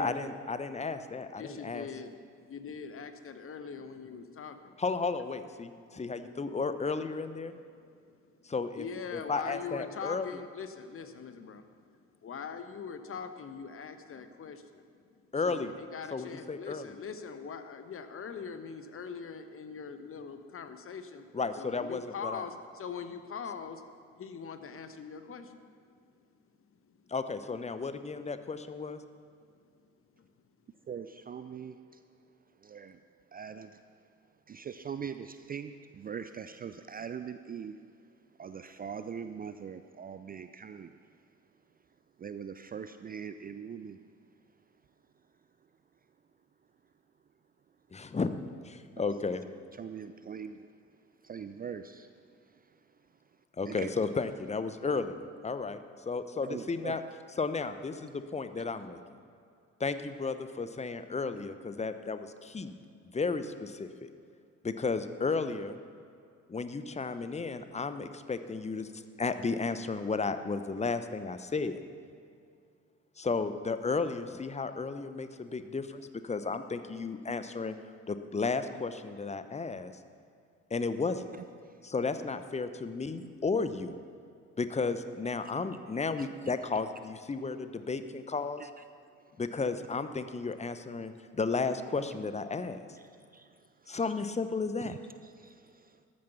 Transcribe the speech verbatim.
I didn't. I didn't ask that. I yes, didn't you ask. Did. You did ask that earlier when you was talking. Hold on, hold on, wait. See, see how you threw earlier in there. So if, yeah, if I asked you that were talking, earlier, listen, listen, listen, bro. While you were talking, you asked that question. Earlier. So, so you say listen, earlier. Listen. Why, uh, yeah, earlier means earlier in your little conversation. Right. So, so that wasn't pause, what I. So when you pause, he wanted to answer your question. Okay. So now, what again? That question was. He said, "Show me where Adam." You should show me a distinct verse that shows Adam and Eve are the father and mother of all mankind. They were the first man and woman. Okay. Show me a plain, plain verse. Okay, so thank you. That was earlier. All right. So, so to see now. So now, this is the point that I'm making. Thank you, brother, for saying earlier, because that that was key, very specific. Because earlier, when you chiming in, I'm expecting you to be answering what I was the last thing I said. So the earlier, see how earlier makes a big difference? Because I'm thinking you answering the last question that I asked, and it wasn't. So that's not fair to me or you, because now I'm now we that causes. You see where the debate can cause? Because I'm thinking you're answering the last question that I asked. Something as simple as that.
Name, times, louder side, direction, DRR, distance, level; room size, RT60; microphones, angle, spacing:
voice 1, 0.0-1.9 4.8-7.5 8.4-8.8 9.1-10.3 15.3-15.7 16.1-16.9 21.3-22.4 27.1-29.0 47.9-48.3 48.6-49.4 53.6-55.2 55.4-57.0 57.4-59.0 59.8-62.8 63.1-64.1 64.6-65.8 66.5-71.8 73.2-77.8 78.1-79.9 80.7-81.3 81.8-83.9 84.6-88.6 89.4-92.8 93.9-94.9, left 4 dB, 15° left, 11 dB, 0.9 m, -33 dB
voice 2, 1.4-2.2 2.5-4.8 8.8-11.9 12.2-14.8 15.4-21.3 21.6-23.8 24.1-25.7 27.0-27.1 30.2-30.3, left 6 dB, 35° left, 9 dB, 1.1 m, -42 dB
voice 3, 30.9-32.0 32.6-33.0 33.3-33.8 34.5-37.8 38.4-40.9 42.2-44.0 49.7-50.7 51.2-52.1 52.4-52.8 53.7-53.9 56.4-57.0 77.3-77.4 81.6-81.9 83.2-83.3 86.2-86.3 88.6-89.4 93.0-94.1 94.8-96.1, right 7 dB, 25° right, 10 dB, 0.5 m, -42 dB
14.0 x 12.5 x 5.9 m, 2.3 s
figure-of-eight pair, 45°, 39 cm